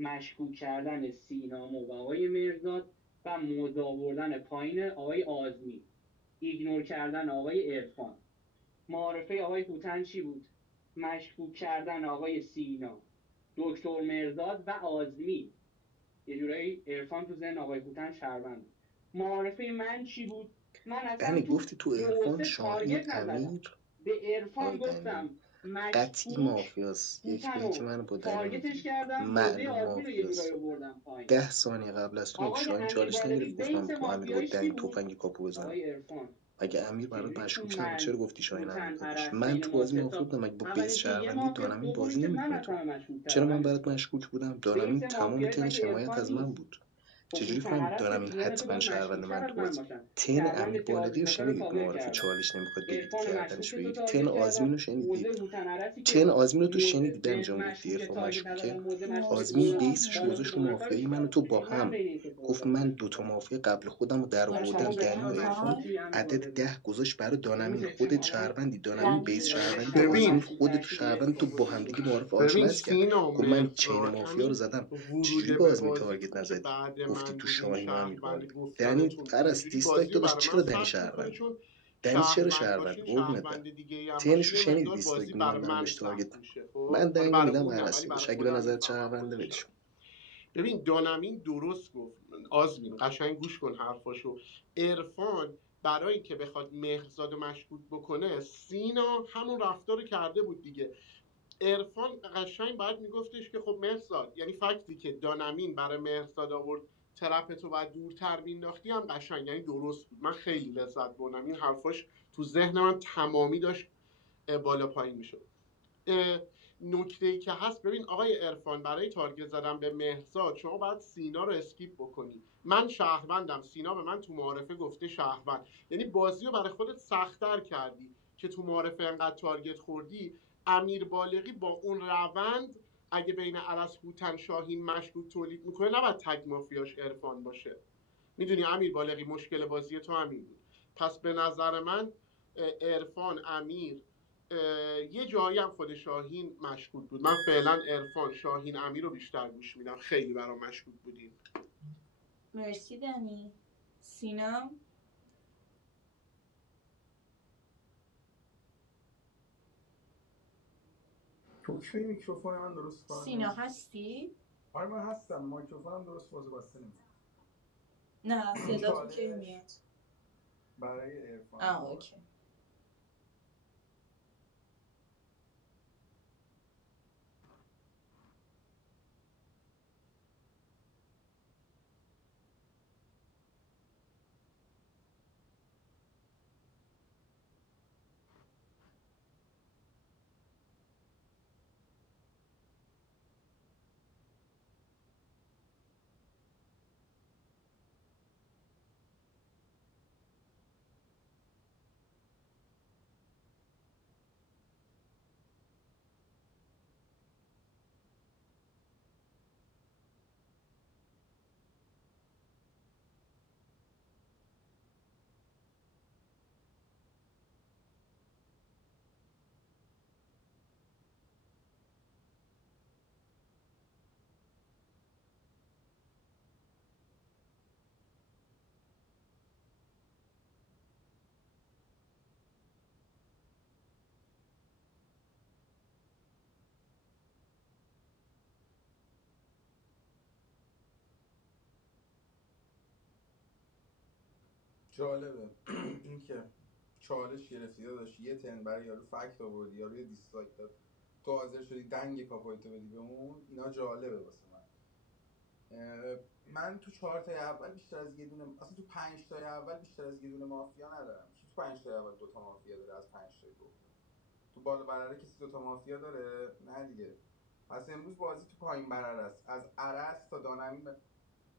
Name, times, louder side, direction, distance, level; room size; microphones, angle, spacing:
voice 1, 0.0-2.8 3.2-5.8 6.4-8.1 8.9-10.4 11.0-13.0 13.6-15.5 16.3-18.6 19.1-20.5 20.9-21.6 22.0-23.5 24.0-25.3 25.6-26.7 27.2-27.8 28.2-31.3 32.4-34.9 35.6-36.3 37.1-38.1 38.5-39.9 40.1-40.2 40.6-43.7 44.7-46.4 47.3-50.0 50.4-52.3 52.9-54.7 55.0-56.2 56.7-59.9 60.1-62.9 63.1-63.3 64.5-66.6 67.6-68.5 68.9-70.4 70.6-71.9, right 1 dB, 10° left, 0.5 m, -36 dB
voice 2, 21.2-23.6 24.6-25.2 25.9-28.6 29.2-30.5 31.3-33.4 33.7-35.7 36.6-38.9 39.2-42.6 43.3-46.6 47.3-49.7 50.2-53.0 53.3-55.2 56.1-58.7 59.3-61.9 62.4-65.8 66.1-72.9 73.4-76.6 77.1-78.5 78.8-81.3 82.0-83.4 84.2-86.3 86.9-89.6, right 5 dB, 50° right, 0.3 m, -31 dB
voice 3, 52.2-53.1 59.0-60.5 64.5-65.9 69.0-69.5 147.3-147.8 151.8-151.9 152.5-153.5 154.2-154.7 163.3-164.3 168.2-168.9 169.2-169.6 171.6-172.2, right 3 dB, 75° right, 0.8 m, -36 dB
voice 4, 69.5-70.4 72.0-74.5 74.9-76.0 76.3-80.9 81.2-81.5 82.0-83.6 83.9-84.3 84.5-89.1 89.4-89.6 90.0-95.5 95.8-100.9 101.6-106.8 107.2-112.0 112.4-113.8 114.5-115.3 116.1-116.4 116.8-122.4 122.6-125.6 125.9-128.1 128.4-130.3 130.7-132.7 133.1-137.7 138.4-140.5 141.0-142.1 142.6-144.0 144.5-151.3, left 4 dB, 75° left, 0.5 m, -33 dB
voice 5, 161.4-163.5 164.7-166.6 168.5-169.5 170.8-172.0 244.9-246.4 247.1-250.7 251.2-254.6 255.7-261.3 261.6-263.7 264.6-267.1 267.7-270.9, left 2 dB, 40° left, 0.8 m, -42 dB
3.0 x 2.4 x 2.2 m
head